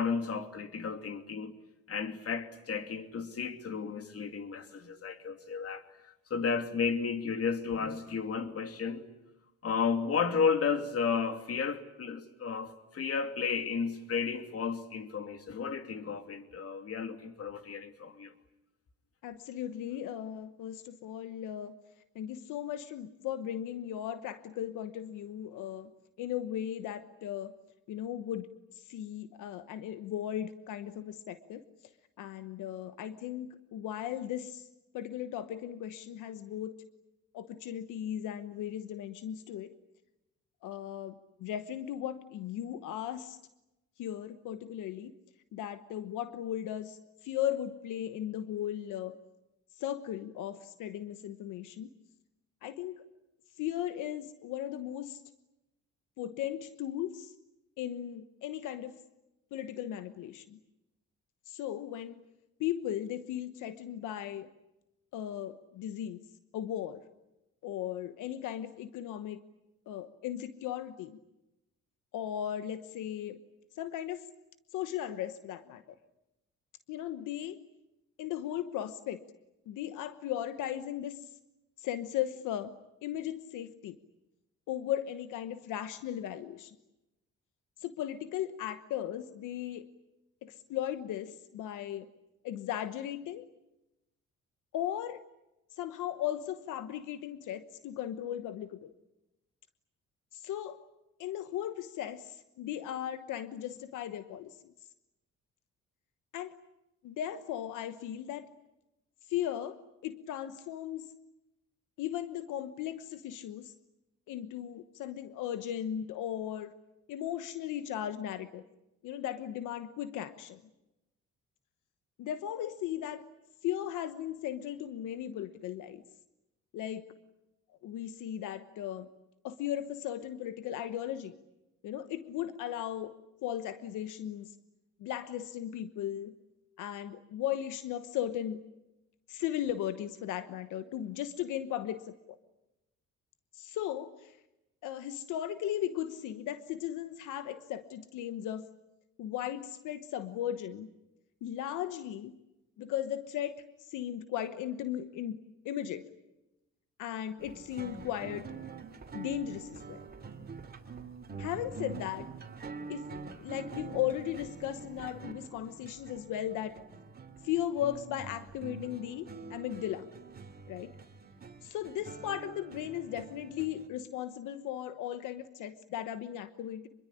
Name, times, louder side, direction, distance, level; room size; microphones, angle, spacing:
voice 1, 0.0-1.5 1.9-5.8 6.3-9.1 9.6-18.3, left 6 dB, 50° left, 2.8 m, -33 dB
voice 2, 19.2-21.7 22.1-25.9 26.2-27.5 27.9-28.5 28.7-31.6 32.2-34.7 34.9-36.7 37.3-39.7 40.6-41.1 41.4-43.4 44.0-45.1 45.5-49.1 49.8-51.9 52.6-53.0 53.6-55.2 56.2-57.3 57.8-59.0 59.5-60.6 61.5-62.2 62.6-64.5 65.1-66.2 66.5-67.0 67.6-69.4 69.9-71.2 72.1-73.4 73.7-74.2 74.7-75.8 76.9-77.6 78.2-79.2 79.7-81.3 81.8-82.7 83.0-84.0 84.7-86.7 87.8-89.9 90.4-92.1 92.4-93.4 94.7-95.2 95.8-98.9 100.3-100.8 101.2-104.6 106.3-106.5 107.0-108.5 109.3-109.7 110.0-111.1 112.0-113.7 114.3-116.7 117.1-118.6 119.0-120.6 122.2-123.2 123.6-126.0 126.7-127.0 127.8-129.1 129.4-131.3 131.8-133.1 133.4-134.5 135.0-136.3 136.8-138.6 139.3-142.1 143.5-144.4 144.8-148.6 149.2-150.9 151.4-152.4 152.8-153.5 153.8-155.4 155.6-156.0 157.0-158.5 159.1-160.0 161.4-162.3 162.9-163.1 163.4-166.7 167.4-170.1 170.7-170.9 171.6-176.9, left 11 dB, 90° left, 1.2 m, -36 dB
sound 1, 157.4-173.9, right 5 dB, 30° right, 2.9 m, -46 dB
26.0 x 22.5 x 10.0 m
cardioid pair, 90°, 30 cm